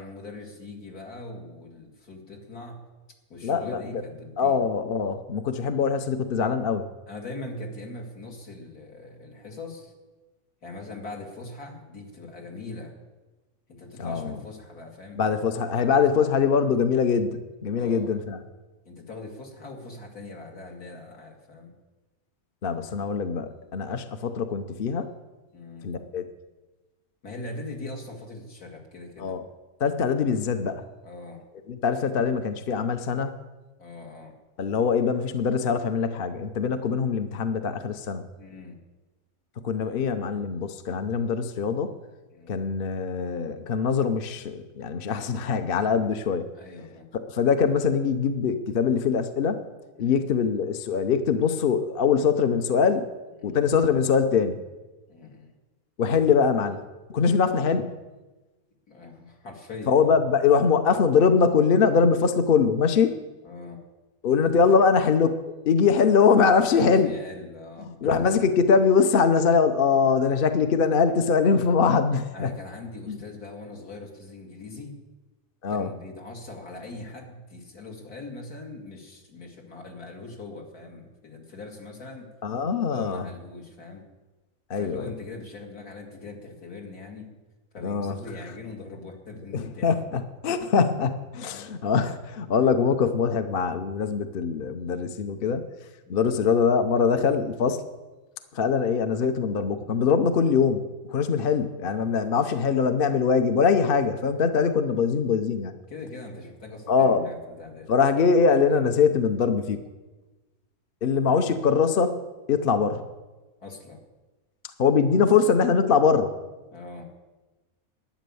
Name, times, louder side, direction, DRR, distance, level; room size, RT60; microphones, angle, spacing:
voice 1, 0.0-2.8 3.3-4.6 7.1-9.9 10.6-12.9 13.7-15.3 15.8-16.3 17.7-18.1 18.8-21.7 25.5-25.8 27.2-29.4 31.0-31.4 33.8-34.3 38.4-38.8 42.3-42.5 46.5-47.1 50.0-50.2 53.3-53.5 55.1-55.5 58.9-60.1 63.4-63.8 66.7-67.9 72.3-74.9 75.7-82.3 82.9-84.1 84.7-87.3 87.7-89.9 91.4-91.7 96.1-96.4 105.9-107.9 111.2-111.4 113.6-114.0 116.7-117.0, left 2 dB, 70° left, 0 dB, 2.7 m, -41 dB
voice 2, 3.4-3.8 4.4-6.9 14.0-14.4 15.2-18.4 22.6-25.1 25.8-26.2 29.2-29.4 29.8-30.8 31.7-33.3 34.6-38.2 39.6-42.0 42.5-46.5 47.3-49.6 50.0-53.1 53.4-54.6 56.0-56.8 57.1-58.0 59.9-63.2 64.2-65.4 65.7-67.1 67.9-72.5 73.1-73.2 75.6-75.9 82.4-83.2 84.7-85.1 87.8-88.2 89.5-95.6 96.1-97.8 98.5-105.7 106.9-107.3 107.9-109.8 111.0-113.0 114.8-116.3, left 6 dB, 50° left, 8 dB, 0.7 m, -23 dB
11.5 x 9.6 x 7.0 m, 1.2 s
omnidirectional pair, 1.6 m